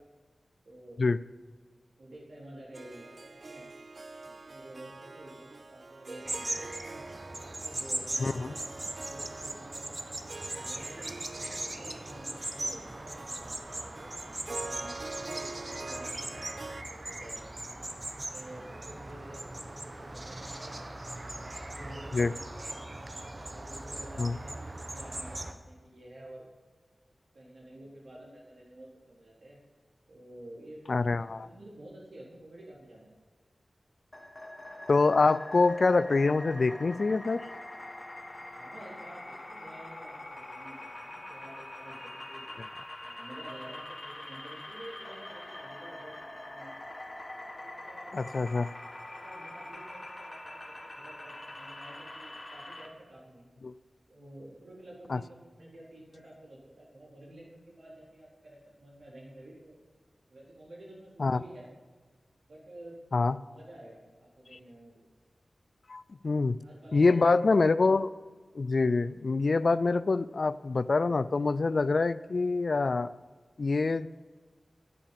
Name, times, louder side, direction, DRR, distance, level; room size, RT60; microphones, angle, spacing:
voice 1, 0.6-1.0 2.0-3.6 4.2-7.0 7.4-8.7 9.0-14.1 14.4-17.5 18.3-21.0 21.4-22.8 23.5-26.5 27.3-29.6 30.1-30.8 31.3-33.1 38.6-42.6 43.0-46.7 47.6-48.2 49.1-53.5 54.1-59.8 60.3-61.7 62.5-63.0 63.4-65.0 66.6-67.4, right 1 dB, 75° right, -3 dB, 3.9 m, -50 dB
Harp, 2.7-16.8, right 3 dB, 55° right, 0.5 m, -45 dB
sound 1, 6.3-25.5, right 2 dB, 35° right, 1.0 m, -39 dB
voice 2, 8.2-8.5 22.1-22.3 24.2-24.4 30.9-31.5 34.9-37.4 48.1-48.7 53.6-53.7 55.1-55.2 61.2-61.4 63.1-63.4 65.9-66.6 66.9-68.1 68.5-73.1 73.6-74.1, left 3 dB, 65° left, 17 dB, 0.4 m, -25 dB
teapot on glass, 34.1-52.9, left 1 dB, 30° left, 1.7 m, -44 dB
10.0 x 8.5 x 7.3 m, 1.4 s
wide cardioid pair, 55°, 0 cm